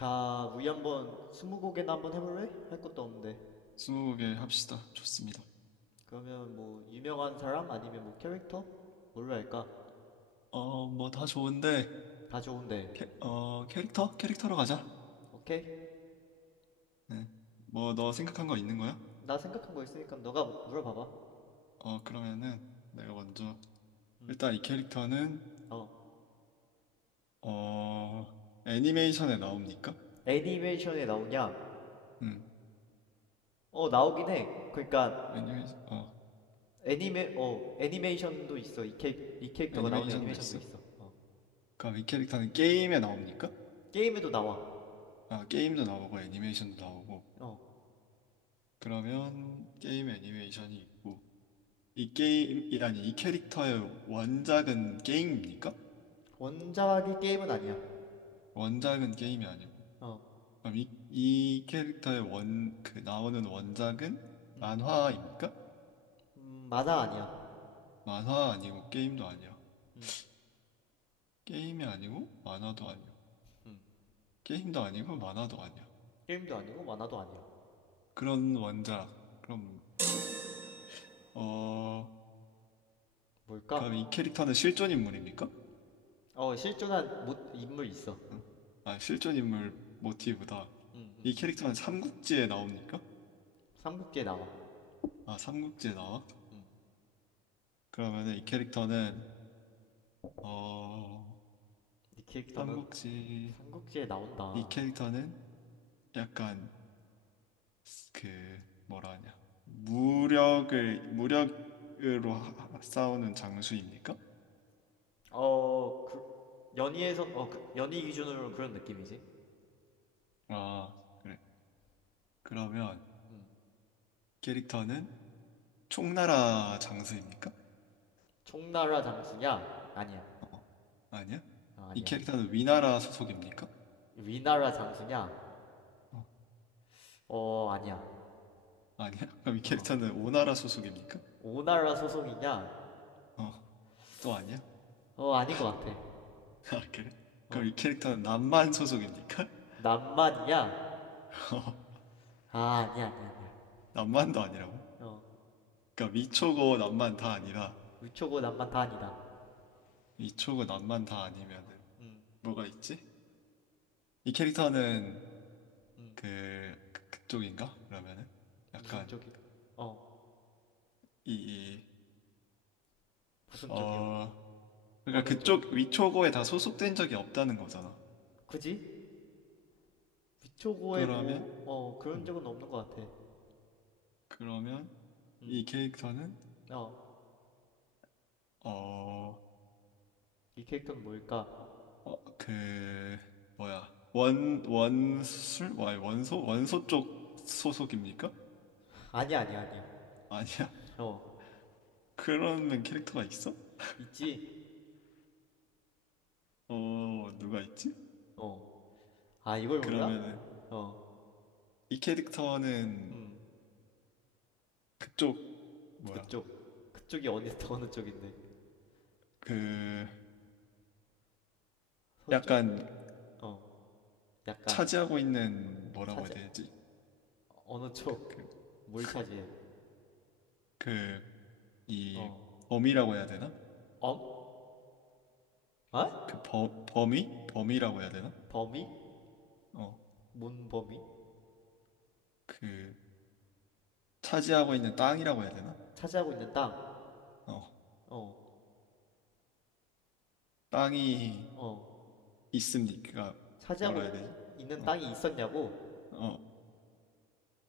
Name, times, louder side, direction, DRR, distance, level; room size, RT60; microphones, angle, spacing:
voice 1, 0.0-2.5 3.0-3.3 6.1-8.6 9.2-9.6 12.3-12.9 15.5-15.6 19.2-21.1 24.2-24.4 25.7-25.9 30.3-31.5 33.7-34.5 34.7-35.1 36.8-39.1 39.5-40.6 41.0-41.1 43.9-44.6 47.4-47.6 56.4-57.8 60.0-60.2 64.6-64.7 66.4-67.3 70.0-70.1 73.6-73.8 76.3-77.4 83.5-83.8 86.3-88.2 90.9-91.3 93.8-94.5 96.5-96.6 102.3-102.8 103.5-104.7 106.4-106.5 115.3-116.2 116.7-119.2 123.3-123.5 128.5-129.6 129.9-130.2 131.8-132.1 134.2-135.3 137.0-138.0 141.4-142.7 144.0-144.4 145.2-146.0 147.5-147.7 149.8-150.7 152.5-153.5 155.0-155.2 158.0-159.1 162.0-162.2 166.0-166.1 168.8-169.2 169.8-170.0 173.5-174.0 175.1-175.3 178.5-178.8 180.6-183.1 185.4-185.6 186.7-186.9 190.7-191.5 198.9-199.8 201.0-201.2 204.1-204.4 208.4-208.6 209.4-210.1 210.7-210.9 213.1-213.4 216.1-216.4 217.1-218.3 223.4-223.6 224.5-224.8 226.1-226.3 227.7-228.2 228.9-229.5 232.1-232.4 234.0-234.2 235.9-236.1 238.5-238.9 240.3-241.0 246.0-246.7 248.1-248.3 251.6-251.8 253.6-254.0 254.5-255.7, left 6 dB, 35° left, 8 dB, 1.4 m, -36 dB
voice 2, 3.8-5.4 10.5-11.9 12.9-14.9 17.1-17.3 17.7-19.0 21.8-22.6 22.9-23.6 24.3-25.4 27.4-28.3 28.7-30.0 32.2-32.4 35.3-36.1 39.7-40.6 41.8-43.5 45.3-47.2 48.8-51.2 52.0-55.7 58.6-59.7 60.6-64.2 64.6-65.5 68.1-69.6 70.0-70.2 71.5-73.0 74.5-75.8 78.2-79.1 79.5-79.8 80.9-81.0 81.3-82.1 83.8-85.5 88.3-88.4 88.9-89.7 90.0-90.7 91.2-93.0 95.3-96.2 98.0-99.3 100.4-101.3 102.6-103.6 104.5-105.3 106.1-106.7 107.9-108.6 108.9-109.3 109.7-111.6 112.0-114.2 120.5-120.9 121.2-121.4 122.5-123.0 124.4-125.1 125.9-127.5 131.1-131.4 131.9-133.7 136.1-136.2 139.0-141.2 143.4-143.6 144.2-144.6 145.5-145.6 146.6-147.1 147.5-149.8 151.3-151.8 153.9-154.8 156.0-157.7 160.2-161.8 162.4-163.0 164.3-165.2 166.2-166.8 167.3-168.3 168.7-169.1 171.3-171.8 173.7-174.3 175.1-178.0 180.9-181.4 182.1-182.3 184.4-184.9 185.5-186.3 188.6-189.4 192.1-193.3 193.6-197.1 197.5-198.3 200.3-200.7 201.4-201.5 202.2-204.0 206.7-208.0 209.9-210.4 211.9-213.2 215.0-215.4 216.0-216.3 219.4-220.1 222.3-222.8 224.7-226.7 229.0-229.1 230.8-231.2 231.9-232.3 232.7-233.5 236.5-237.3 237.5-238.3 239.7-240.0 242.5-242.9 244.2-245.7 247.5-247.7 250.7-251.5 252.5-253.3 253.8-254.2 254.8-254.9 256.1-256.4, left 11 dB, 55° left, 15 dB, 0.8 m, -34 dB
sound 1, 80.0-81.3, right 4 dB, 15° right, 1.0 m, -37 dB
27.5 x 25.0 x 6.2 m, 2.5 s
cardioid pair, 150°, 16 cm